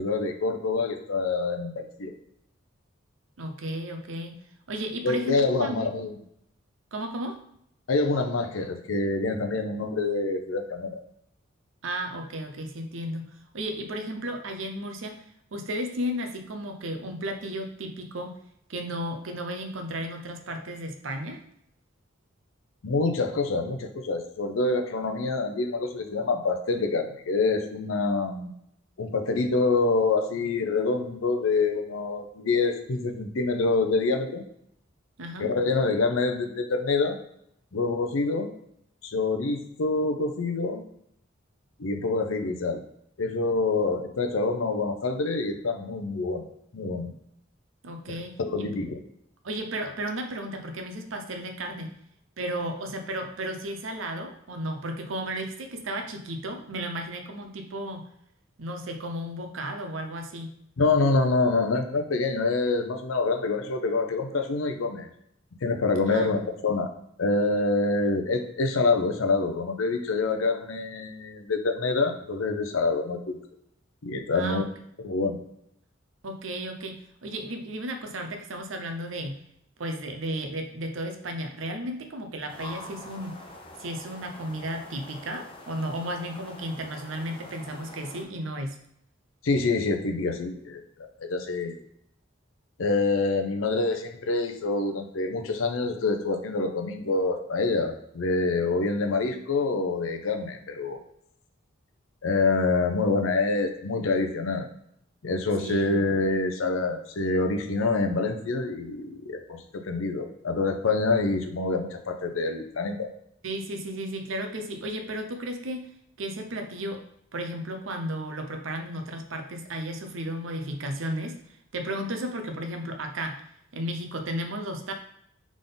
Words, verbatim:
de Córdoba que está en Andalucía. Ok, ok. Oye, y por Y hay ejemplo, algunas más, cuando... ¿eh? ¿Cómo, cómo? Hay algunas más que, que tienen también un nombre de ciudad también. Ah, ok, ok, sí entiendo. Oye, y por ejemplo, allá en Murcia, ¿ustedes tienen así como que un platillo típico que no, que no vaya a encontrar en otras partes de España? Muchas cosas, muchas cosas. Sobre todo de gastronomía, aquí hay una cosa que se llama pastel de carne, que es una, un pastelito así redondo de unos diez quince centímetros de diámetro, que va Ajá. relleno de carne de, de ternera, huevo cocido, chorizo cocido y un poco de aceite y sal. Eso está hecho a horno con hojaldre y está muy, muy bueno, muy bueno. Ok. Es lo Y, típico. oye, pero, pero una pregunta, porque me dices pastel de carne, pero, o sea, pero, pero si es salado o no, porque como me lo dijiste que estaba chiquito, me lo imaginé como un tipo, no sé, como un bocado o algo así. No, no, no, no, no, no es, no es pequeño, es más o menos grande. Con eso te, te compras uno y comes. Tienes para comer una Ah, persona. Eh, es, es salado, es salado. Como te he dicho, lleva carne de ternera, entonces es salado, no es dulce. Y está muy, ah, ok. muy bueno. Ok, ok. Oye, di- dime una cosa, ahorita que estamos hablando de, pues, de, de, de, de toda España, ¿realmente como que la paella sí es un, sí es una comida típica? ¿O no? O más bien como que internacionalmente pensamos que sí y no es. Sí, sí, sí, es típica, sí. Ella se, eh, mi madre de siempre hizo durante muchos años, esto estuvo haciendo los domingos paella, de, o bien de marisco o de carne, pero Eh, muy buena, es muy tradicional. Eso Sí. se, sa- se originó en Valencia y pues, se ha extendido a toda España y supongo que a muchas partes del planeta. Sí, sí, sí, sí, sí, claro que sí. Oye, pero ¿tú crees que, que ese platillo, por ejemplo, cuando lo preparan en otras partes, haya sufrido modificaciones? Te pregunto eso porque, por ejemplo, acá en México tenemos los tacos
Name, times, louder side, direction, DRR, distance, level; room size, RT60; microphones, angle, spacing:
voice 1, 0.0-2.1 5.0-6.1 7.9-11.0 22.8-28.5 29.0-34.4 35.4-37.2 37.7-38.5 39.0-40.8 41.8-42.8 43.2-46.5 46.7-47.1 48.4-49.0 60.8-65.1 65.6-66.9 67.2-73.4 74.0-74.7 75.0-75.4 89.4-90.8 91.2-91.8 92.8-101.0 102.2-104.6 105.2-113.1, left 3 dB, 90° left, 6 dB, 0.6 m, -26 dB
voice 2, 3.4-4.4 4.7-5.9 6.9-7.4 11.8-15.2 15.5-18.3 18.7-21.4 35.2-35.5 47.8-48.7 49.4-51.9 52.4-58.1 58.6-60.5 66.1-66.4 74.3-74.7 76.2-79.4 79.8-83.4 83.8-88.8 105.6-106.0 113.4-115.9 116.2-117.0 117.3-121.4 121.7-123.4 123.7-124.9, right 1 dB, 70° right, 5 dB, 0.7 m, -34 dB
sound 1, 82.5-88.2, left 2 dB, 25° left, 0.8 m, -45 dB
3.7 x 3.6 x 3.8 m, 0.73 s
head